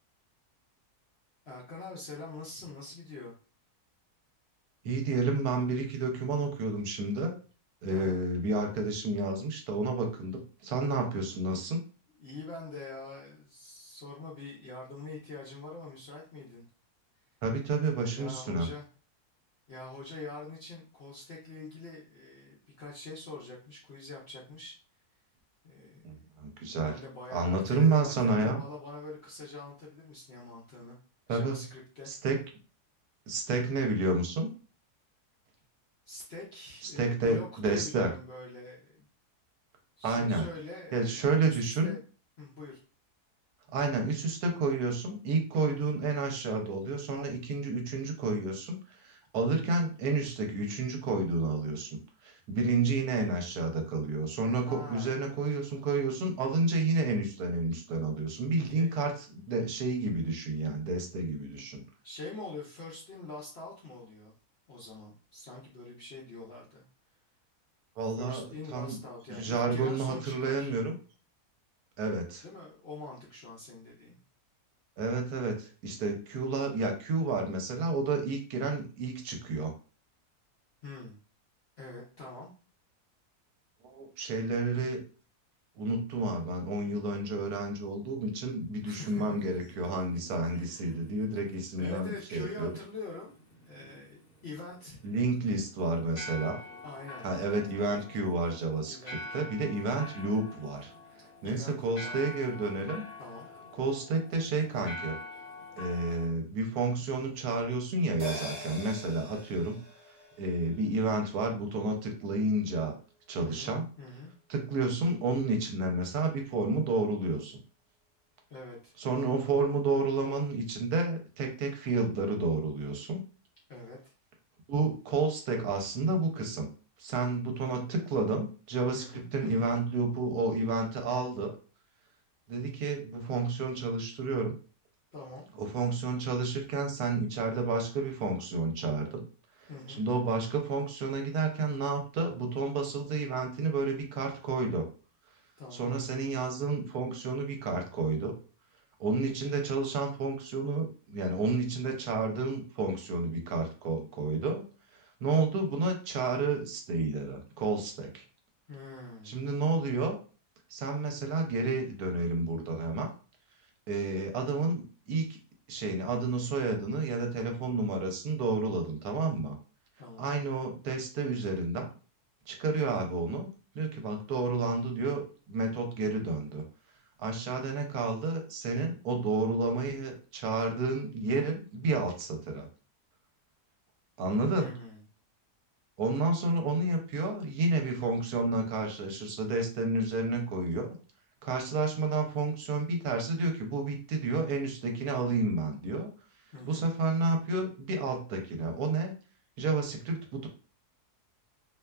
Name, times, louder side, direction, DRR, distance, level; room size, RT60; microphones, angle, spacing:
voice 1, 1.5-3.3 7.9-8.2 12.2-16.6 18.1-18.8 19.7-24.7 25.6-26.4 26.8-31.0 31.3-32.1 36.1-39.0 40.0-42.0 42.4-42.8 54.7-55.1 58.6-58.9 62.0-64.3 64.7-66.8 68.2-70.7 72.4-74.2 80.8-81.2 81.8-82.5 88.8-89.7 90.5-91.0 91.8-93.3 93.7-94.2 94.4-95.0 96.8-97.3 98.9-99.5 101.4-102.3 103.2-103.5 113.4-114.3 118.5-118.9 123.7-124.0 128.9-129.7 135.1-135.5 139.7-140.0 145.6-145.9 158.7-159.4 170.0-170.3 184.5-185.0 196.5-196.9, left 3 dB, 60° left, -4 dB, 0.7 m, -45 dB
voice 2, 4.8-7.4 7.8-11.8 17.4-18.7 26.0-26.9 27.3-28.6 31.3-31.6 32.1-32.4 33.3-34.5 36.8-38.1 40.0-40.4 40.9-41.9 43.7-61.8 68.0-69.0 69.3-71.0 72.0-72.4 75.0-79.7 83.8-85.0 85.8-92.7 95.0-96.6 97.2-100.9 101.4-103.0 103.7-105.2 105.8-109.8 110.4-112.9 113.3-113.9 114.5-117.6 119.0-123.2 124.7-126.7 127.0-131.5 132.5-134.6 135.6-139.2 139.6-139.7 140.0-144.9 145.7-148.3 149.0-154.6 155.2-158.2 159.2-160.2 160.7-163.1 163.9-165.3 165.7-169.5 170.2-171.9 172.5-173.5 173.7-176.6 177.2-182.7 184.2-184.7 186.0-190.9 191.4-196.1 196.6-199.1 199.6-200.5, right 3 dB, 75° right, 3 dB, 1.1 m, -30 dB
sound 1, 88.6-106.3, left 1 dB, 40° left, 1.0 m, -47 dB
sound 2, 108.2-112.9 113.2-113.3, left 2 dB, 30° right, 0.8 m, -45 dB
2.7 x 2.2 x 2.2 m, 0.37 s
omnidirectional pair, 1.7 m